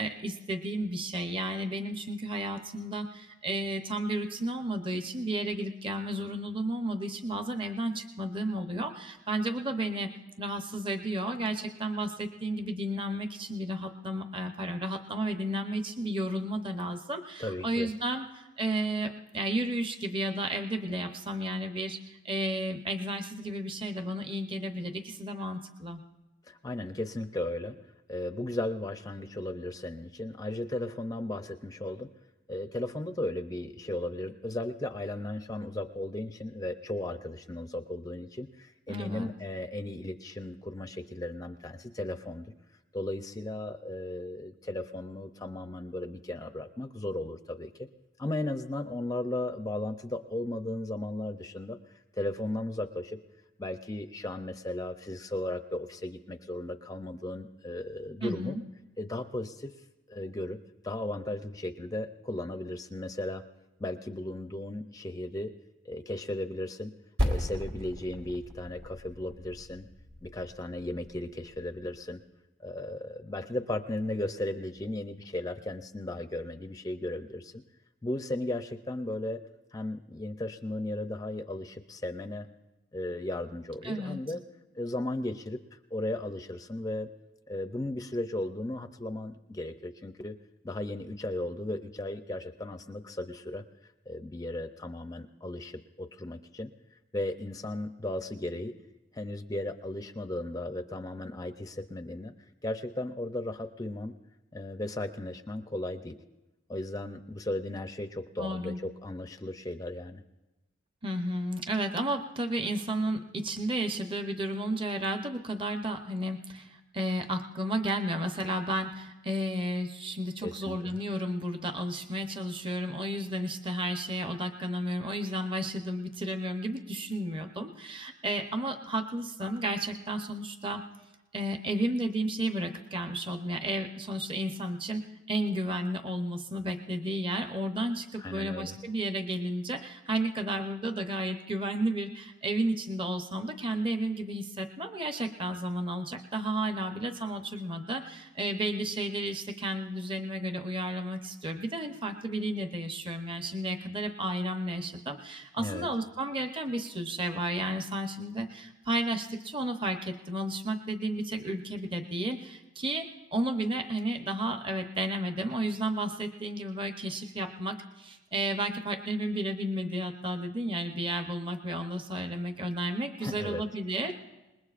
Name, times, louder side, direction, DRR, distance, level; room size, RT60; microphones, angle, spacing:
voice 1, 0.0-10.1 10.4-26.0 38.9-39.3 58.2-58.6 83.8-84.2 108.4-108.8 111.0-130.8 131.3-174.1, right 1 dB, 25° right, 5 dB, 0.7 m, -32 dB
voice 2, 17.4-17.9 26.4-27.8 28.1-32.1 32.5-42.5 42.9-47.9 48.2-53.2 53.6-58.5 59.0-60.6 60.8-63.4 63.8-65.5 65.8-66.9 67.3-69.9 70.2-72.2 72.6-77.6 78.0-79.4 79.7-82.5 82.9-84.4 84.7-87.1 87.5-90.4 90.6-93.6 94.1-98.7 99.1-104.2 104.5-106.2 106.7-110.2 120.4-121.0 138.2-138.8 155.6-155.9 173.2-173.6, left 1 dB, 15° left, 8 dB, 0.4 m, -36 dB
Percussion, 67.2-72.0, equal, 75° right, 2.0 m, -36 dB
26.5 x 20.5 x 2.4 m, 1.1 s
head